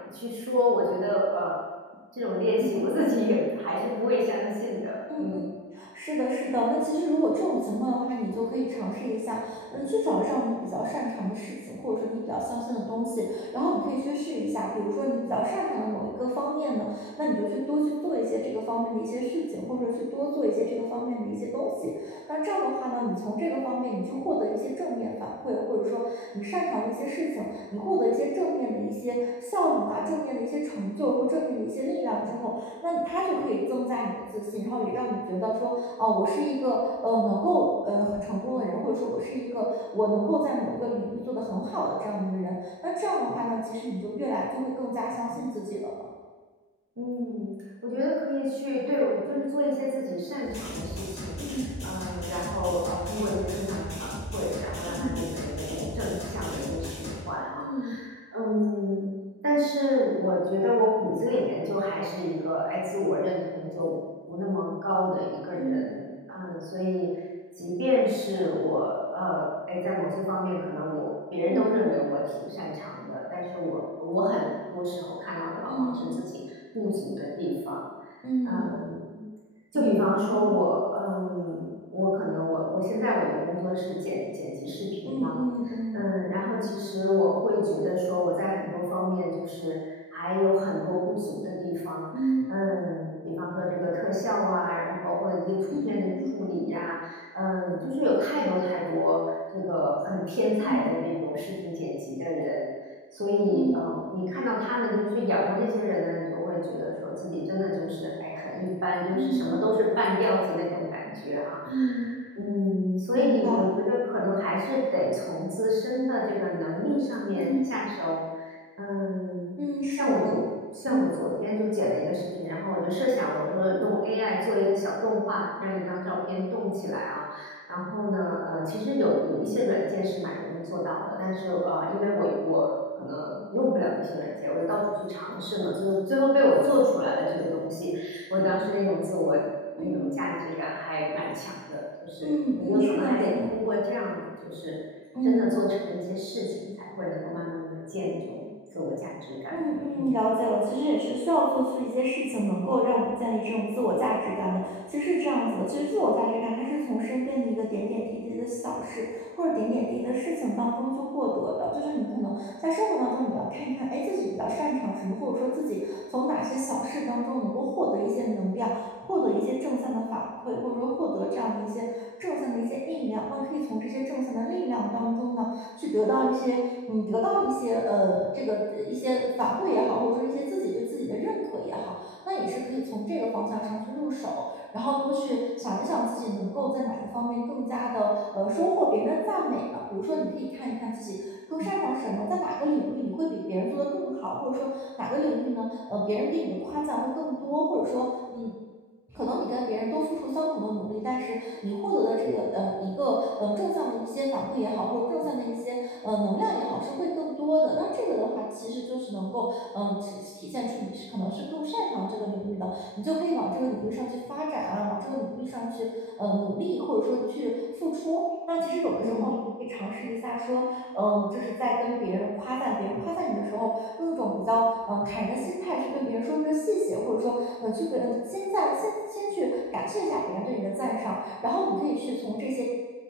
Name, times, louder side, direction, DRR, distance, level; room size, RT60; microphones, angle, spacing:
voice 1, 0.1-1.6 2.2-5.5 47.0-47.5 47.8-51.3 51.8-59.1 59.4-64.0 64.3-66.0 66.3-67.1 67.6-76.4 76.7-77.8 78.4-79.3 79.7-85.4 85.9-92.1 92.5-102.7 103.1-119.5 120.0-120.4 120.8-139.4 139.8-142.3 142.6-144.8 145.2-148.5 148.7-149.5 149.9-150.0 219.0-219.3, left 1 dB, 60° right, -4 dB, 0.9 m, -28 dB
voice 2, 5.1-5.4 5.7-46.1 51.4-51.7 54.9-55.2 57.6-58.0 65.5-65.9 71.5-71.9 75.7-76.2 78.2-78.8 79.7-80.5 85.1-86.0 92.1-92.5 95.7-96.3 100.6-100.9 103.5-103.8 109.1-109.6 111.7-112.1 113.1-113.7 117.3-117.7 119.6-120.4 120.9-121.1 139.8-140.2 142.2-143.5 145.1-145.5 149.5-176.6 176.9-198.1 198.3-198.5 199.1-232.6, equal, 10° right, -6 dB, 0.6 m, -28 dB
sound 1, 50.4-57.1, equal, 30° left, 1.3 m, -37 dB
4.0 x 2.5 x 2.7 m, 1.3 s
head